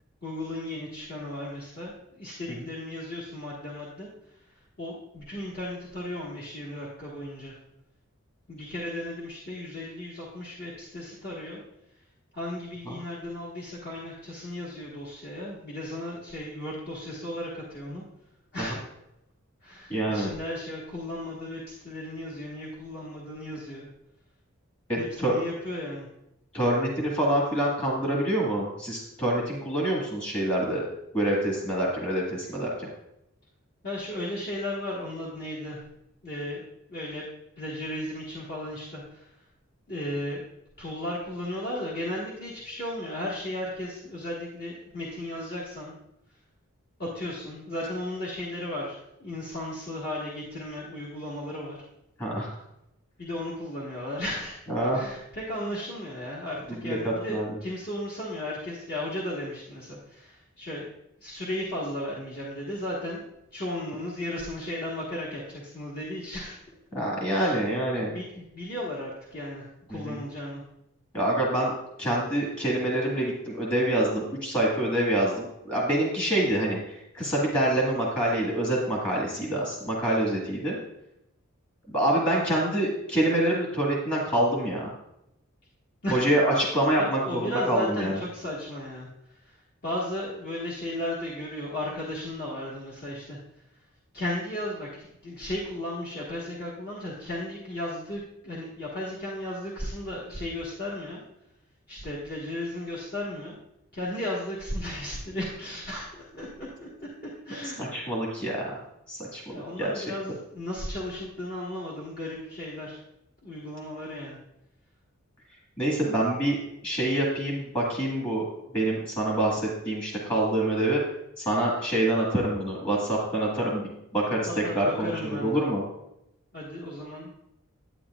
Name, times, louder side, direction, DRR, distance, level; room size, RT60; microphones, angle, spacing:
voice 1, 0.2-4.1 4.5-7.6 8.5-11.6 12.3-18.0 18.5-18.8 19.6-23.9 25.0-26.1 33.8-35.8 36.2-37.2 37.6-39.3 39.9-40.4 40.8-45.9 47.0-51.8 53.2-54.5 54.9-60.9 61.2-63.2 63.5-66.6 67.3-67.6 68.0-70.6 86.0-86.3 87.0-89.6 89.8-93.4 94.1-101.2 101.9-103.6 103.9-107.9 108.4-108.5 109.5-113.0 113.4-114.4 124.4-125.6 126.5-127.3, left 1 dB, 45° left, -7 dB, 1.5 m, -35 dB
voice 2, 19.9-20.3 24.9-25.3 26.5-30.9 31.1-32.9 52.2-52.5 54.7-55.0 56.8-57.5 66.9-68.1 69.9-70.2 71.1-71.7 72.0-80.8 81.9-84.9 86.1-88.2 107.8-108.8 109.1-110.1 115.8-116.6 116.8-118.5 118.7-121.0 121.4-124.5 124.7-125.8, right 1 dB, 25° left, -3 dB, 1.7 m, -26 dB
10.0 x 9.0 x 2.4 m, 0.84 s
head